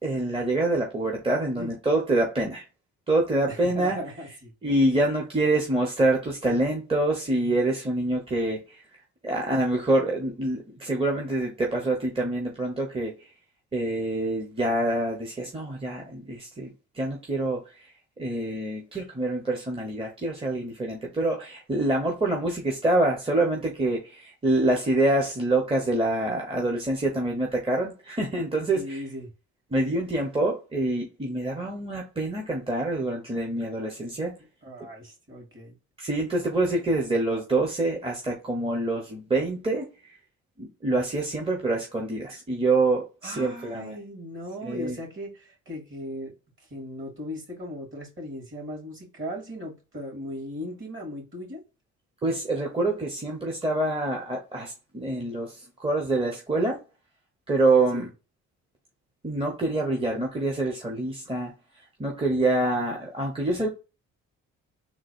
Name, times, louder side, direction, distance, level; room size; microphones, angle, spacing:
voice 1, 0.0-2.7 3.1-4.0 4.6-8.8 9.2-13.3 13.7-29.0 29.7-34.3 36.0-40.2 40.6-43.9 44.6-45.0 52.2-56.8 57.5-58.1 59.2-61.5 62.0-63.7, right 2 dB, 20° right, 1.0 m, -26 dB
voice 2, 3.5-4.5 28.7-29.3 34.6-35.8 43.2-46.3 46.6-51.6 57.9-58.1, equal, 40° right, 2.5 m, -37 dB
3.8 x 2.4 x 4.5 m
cardioid pair, 90°, 30 cm